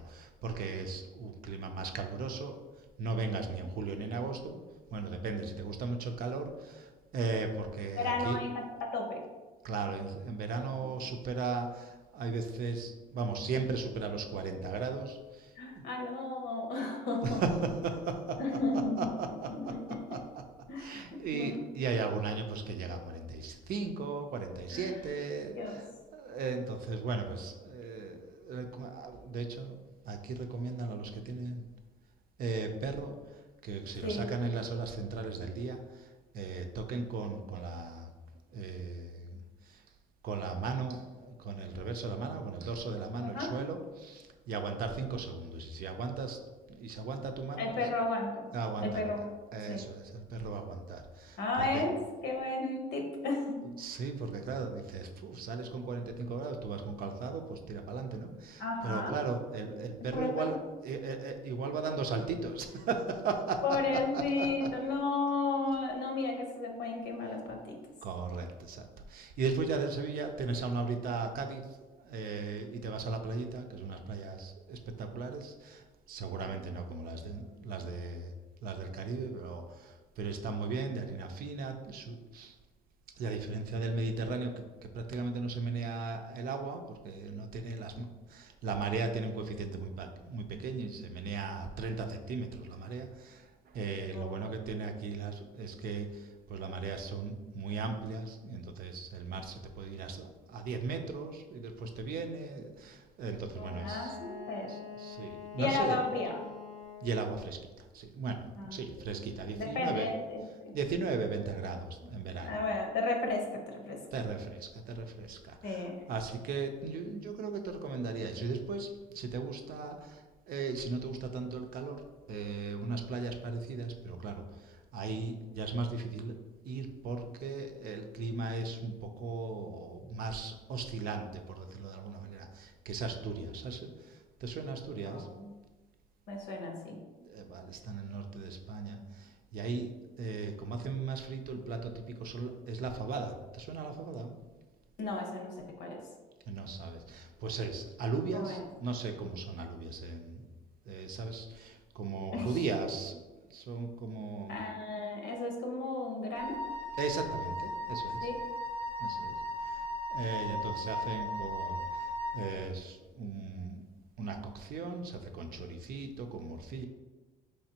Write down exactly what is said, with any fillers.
porque es un clima más caluroso. No vengas ni en julio ni en agosto. Bueno, depende, si te gusta mucho el calor, eh, porque verano aquí, a tope. Claro, en, en verano supera, hay veces, vamos, siempre supera los cuarenta grados. ¡Ah, no! y, y hay algún año pues que llega a cuarenta y cinco, cuarenta y siete. Dios. Entonces, bueno, pues, eh, de hecho, aquí recomiendan a los que tienen eh, perro que si lo sí. sacan en las horas centrales del día, eh, toquen con, con, la, eh, con la mano, con el reverso de la mano, con el dorso de la mano, el suelo, y aguantar cinco segundos. Y si aguantas y se aguanta tu mano, el perro aguanta. aguanta. El perro. Eso sí. es, el perro va a aguantar. Ah, ¿ves? Qué buen tip. Sí, porque claro, dices, sales con cuarenta y cinco grados, tú vas con calzado, pues tira para adelante, ¿no? Ajá. Pero claro, el, el perro igual, eh, eh, igual va dando saltitos. Pobrecito, no, no, mira que se le pueden quemar las patitas. Correcto, exacto. Y después ya de Sevilla tienes a una horita a Cádiz eh, y te vas a la playita, que son unas playas espectaculares, seguramente no como las, de, las, de, las del Caribe, pero, pero están muy bien, de arena fina. Su, y a diferencia del Mediterráneo, que, que prácticamente no se menea el agua, porque no tiene las, la marea tiene un coeficiente muy, muy pequeño y se menea treinta centímetros la marea. Eh, lo bueno que tiene aquí las, es que pues, las mareas son muy amplias, y entonces el mar se te puede ir a, a diez metros y después te viene. Entonces, bueno, es... Sí. ¿Y no el agua fría? Y el agua fresquita, sí. Bueno, ah. sí, fresquita, diecinueve, diecinuve, veinte grados en verano. Ah, bueno, te refresca, te refresca. Te refresca, te refresca. Sí. Así que yo, yo creo que te recomendaría eso. Y después, si te gusta, eh, si no te gusta tanto el calor, eh, unas playas parecidas, pero claro, ahí ya es más difícil ir porque el clima es un poco más oscilante, por decirlo de alguna manera, que es Asturias. ¿Te suena Asturias? Me suena, sí. Eh, vale, está en el norte de España. Y ahí, eh, como hacen más frito, el plato típico solo es la fabada. ¿Te suena la fabada? No, esa no sé cuál es. No sabes. Pues es alubias, no, bueno. no sé cómo son alubias, eh, eh, ¿sabes? Como judías, son como... Ah, eso es como un grano. Exactamente, eso es. Sí. Eso es. Eh, y entonces se hacen con eh, un, una cocción, se hace con choricito, con morcilla.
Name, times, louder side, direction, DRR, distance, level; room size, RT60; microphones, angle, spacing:
voice 1, 0.0-2.6 3.0-4.6 4.9-6.8 7.1-8.4 9.6-15.2 17.2-18.4 19.0-19.5 20.1-20.2 20.8-25.9 26.1-29.8 30.1-31.6 32.4-33.1 33.6-35.8 36.3-38.1 38.5-39.2 40.2-46.4 46.8-47.9 48.5-49.1 49.5-51.9 53.8-64.7 68.0-68.9 69.1-71.6 72.1-75.8 76.1-78.3 78.6-79.6 80.2-82.5 83.2-84.5 84.9-93.4 93.7-96.1 96.5-104.2 104.7-106.0 107.0-107.6 107.9-110.1 110.7-112.6 114.1-114.6 114.9-118.9 119.1-120.0 120.5-122.0 122.3-124.4 124.9-126.3 126.7-133.9 134.4-135.3 137.3-139.0 139.5-139.9 140.2-144.3 146.5-150.5 150.9-153.2 153.5-154.6 157.0-158.3 159.0-159.4 160.1-161.8 162.3-163.8 164.2-166.9, right 4 dB, 60° right, 6 dB, 0.5 m, -37 dB
voice 2, 8.0-9.2 15.6-17.4 18.4-19.1 19.5-20.0 20.7-21.5 24.7-24.9 25.5-25.8 34.0-34.3 43.2-43.5 47.6-48.5 48.8-49.3 49.7-49.8 51.4-51.9 52.2-53.6 58.6-59.1 60.1-60.6 63.6-67.8 94.1-94.4 103.8-104.7 105.6-106.4 108.5-108.8 109.6-110.7 112.4-114.0 115.6-115.9 135.1-135.5 136.3-137.0 145.0-146.0 148.3-148.6 152.3-152.5 154.5-156.6 158.2-158.3, left 3 dB, 80° left, 2 dB, 0.9 m, -34 dB
Wind instrument woodwind instrument, 103.5-107.3, left 6 dB, 40° left, 0.7 m, -46 dB
Wind instrument woodwind instrument 2, 156.4-162.5, left 1 dB, 15° right, 0.6 m, -37 dB
4.3 x 3.2 x 2.8 m, 1.2 s
cardioid pair, 110°, 17 cm